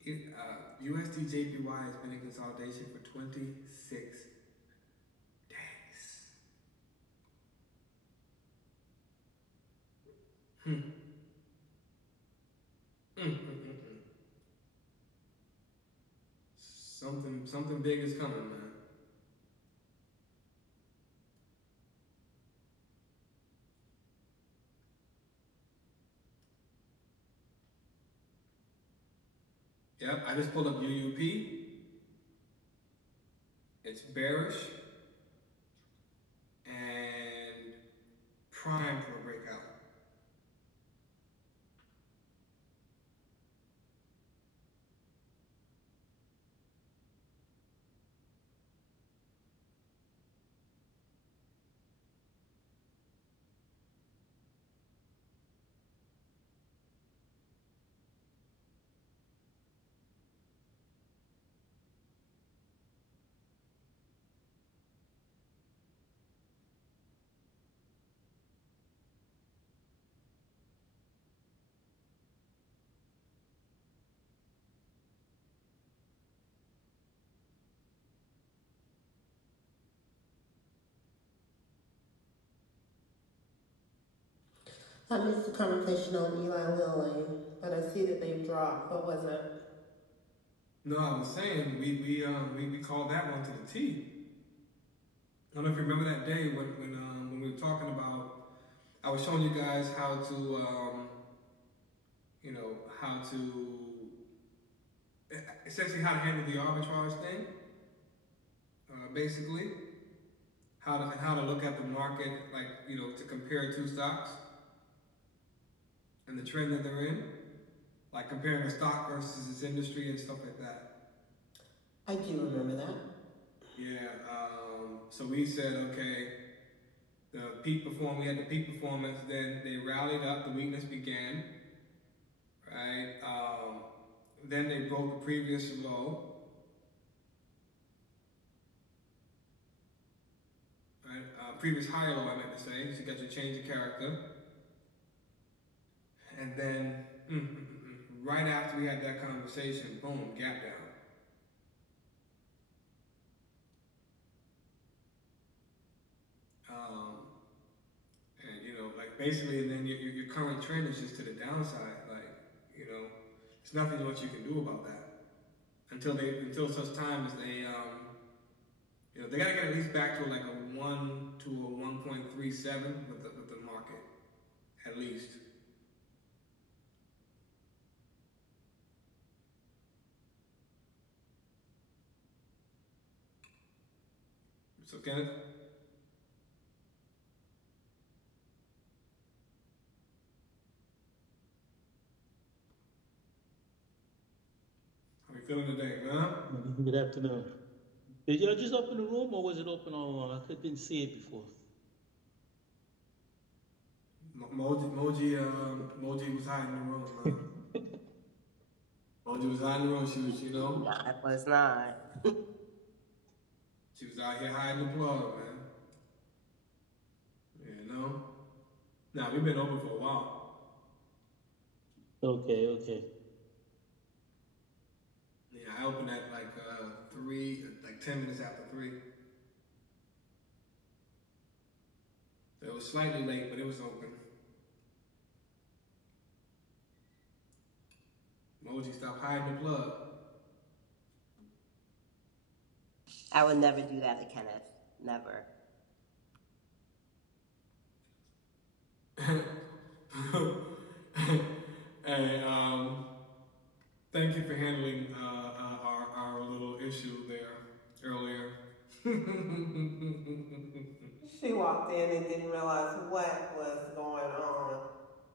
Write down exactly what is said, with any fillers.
Uh, U S D J P Y has been in consolidation for twenty-six days. Hmm. Mm, mm, mm, mm. Something, something big is coming, man. Yep, I just pulled up U U P. It's bearish. And prime for a breakout. I missed the conversation on Eli Lilly, but I see that they've dropped. What was it? No, I was saying we we um we, we called that one to the T. I don't know if you remember that day when when um when we were talking about, I was showing you guys how to um you know how to essentially how to handle the arbitrage thing. Uh, basically, how to how to look at the market, like you know to compare two stocks. And the trend that they're in, like comparing a stock versus its industry and stuff like that. I do remember that. Yeah, um, so we said, okay, the peak perform, we had the peak performance, then they rallied up, the weakness began, right? Um, then they broke the previous low. Right? Uh, previous higher low, I meant to say, so you got your change of character. And then, mm, mm, mm, right after we had that conversation, boom, gap down. Um, and, you know, like basically, and then your, your current trend is just to the downside. Like, you know, there's nothing much you can do about that until they, until such time as they, um, you know, they got to get at least back to like a one to a one point three seven with the, with the market, at least. So Kenneth? How are you feeling today, man? Good afternoon. Did y'all just open the room or was it open all along? I couldn't see it before. Moji, Moji, um, Moji was hiding in the room, man. Moji was hiding in the room. She was, you know. I was not. She was out here hiding the plug, man. You know? Now, we've been open for a while. Okay, okay. Yeah, I opened at like uh, three, like ten minutes after three. So it was slightly late, but it was open. Moji, stop hiding the plug. I would never do that to Kenneth. Never. Hey, um, thank you for handling uh, uh, our, our little issue there earlier. She walked in and didn't realize what was going on.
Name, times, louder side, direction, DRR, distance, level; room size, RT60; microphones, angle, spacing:
voice 1, 0.0-2.9 3.1-3.6 3.9-4.2 5.5-6.3 10.6-10.8 13.2-14.0 16.6-18.7 30.0-31.4 33.8-34.7 36.6-37.7 38.5-39.6 90.8-94.0 95.5-98.3 99.0-101.1 102.4-104.1 105.3-107.4 108.9-109.7 110.8-114.4 116.3-117.2 118.1-120.8 123.8-126.3 127.3-131.4 132.6-133.8 134.4-136.2 141.0-144.2 146.2-147.0 147.3-150.9 156.6-157.2 158.4-162.3 162.7-163.1 163.6-165.0 165.9-168.1 169.1-174.0 174.8-175.3 184.9-185.3 195.3-196.3 204.2-207.3 209.2-210.8 214.0-215.6 217.6-218.2 219.1-220.3 225.5-228.9 232.6-234.2 238.6-239.9 249.2-249.5 250.1-253.0 254.1-257.6 258.0-258.5 258.9-261.1, left 2 dB, 50° left, -1 dB, 1.6 m, -37 dB
voice 2, 84.7-89.4 122.1-123.0 123.6-123.9 261.2-264.8, left 1 dB, 25° left, -1 dB, 2.2 m, -34 dB
voice 3, 196.5-197.5 198.3-201.5 207.2-207.3 222.2-223.0, right 3 dB, 30° right, 9 dB, 0.6 m, -34 dB
voice 4, 210.3-211.9 212.2-212.3 243.1-244.6 245.0-245.4, right 6 dB, 75° right, 12 dB, 0.6 m, -31 dB
17.5 x 9.4 x 3.9 m, 1.5 s
head